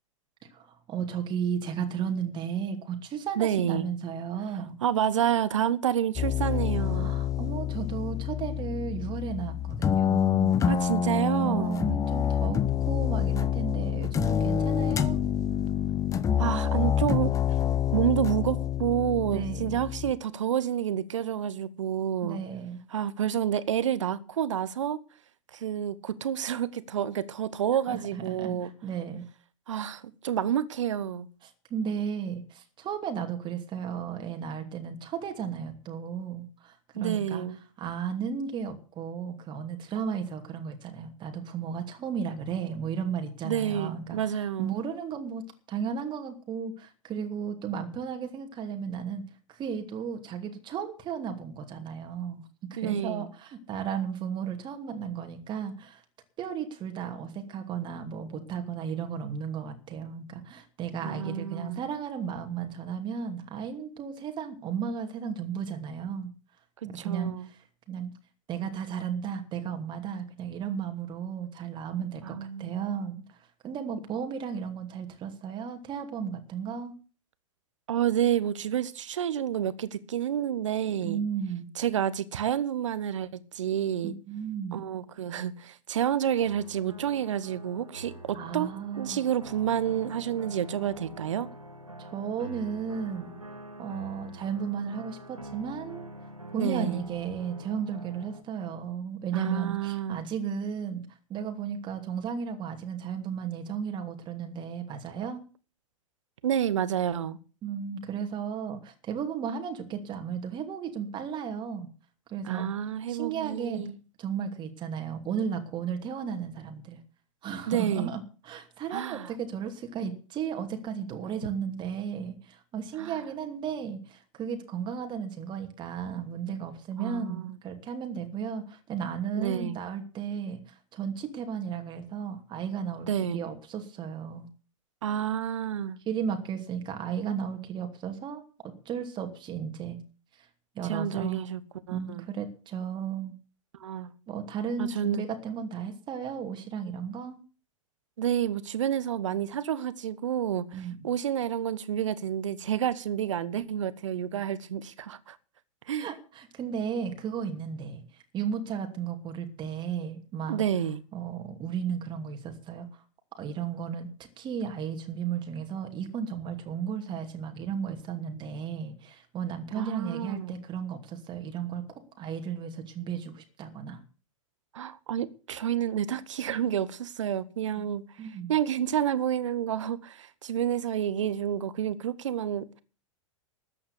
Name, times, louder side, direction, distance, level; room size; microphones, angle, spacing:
voice 1, 0.5-4.8 6.8-10.7 11.4-15.2 19.3-19.8 22.2-22.8 27.9-29.2 31.4-37.4 37.8-45.4 45.7-49.2 49.5-52.4 52.7-56.0 56.4-66.3 66.8-67.6 67.9-68.1 68.5-73.4 73.6-76.9 81.0-81.7 84.0-84.8 88.3-89.3 92.0-93.3 93.8-96.1 96.5-101.0 101.3-105.4 107.6-111.9 112.3-112.7 113.1-113.9 114.2-117.0 117.4-133.1 133.3-134.5 136.1-138.4 138.8-140.0 140.4-140.5 140.7-141.4 141.9-143.3 144.3-147.4 150.7-151.0 154.3-154.5 156.0-158.0 158.3-160.6 161.1-163.0 163.4-164.1 164.4-171.8 172.2-174.0 178.2-178.5, right 7 dB, 25° right, 2.6 m, -34 dB
voice 2, 3.4-3.9 4.8-7.1 10.7-11.8 16.4-17.3 17.9-22.4 22.9-25.0 25.5-28.7 29.7-31.3 36.9-37.6 43.4-44.7 52.8-53.3 61.0-61.9 66.9-67.5 72.2-72.9 77.9-81.2 81.8-84.1 84.7-88.7 89.0-91.5 96.6-97.0 99.3-100.2 106.4-107.4 112.4-114.0 117.7-118.1 118.9-119.3 123.0-123.2 127.0-127.6 129.3-129.8 133.1-133.4 135.0-136.0 140.8-141.6 141.9-142.3 143.8-144.1 144.8-145.3 148.2-155.4 155.9-156.1 160.5-161.0 169.7-170.6 174.7-178.0 178.5-182.7, right 9 dB, 65° right, 1.3 m, -29 dB
sound 1, 6.2-20.1, left 9 dB, 20° left, 0.9 m, -27 dB
sound 2, 86.4-98.4, right 1 dB, 90° right, 2.1 m, -45 dB
13.5 x 8.7 x 8.2 m
figure-of-eight pair, 100°, 17 cm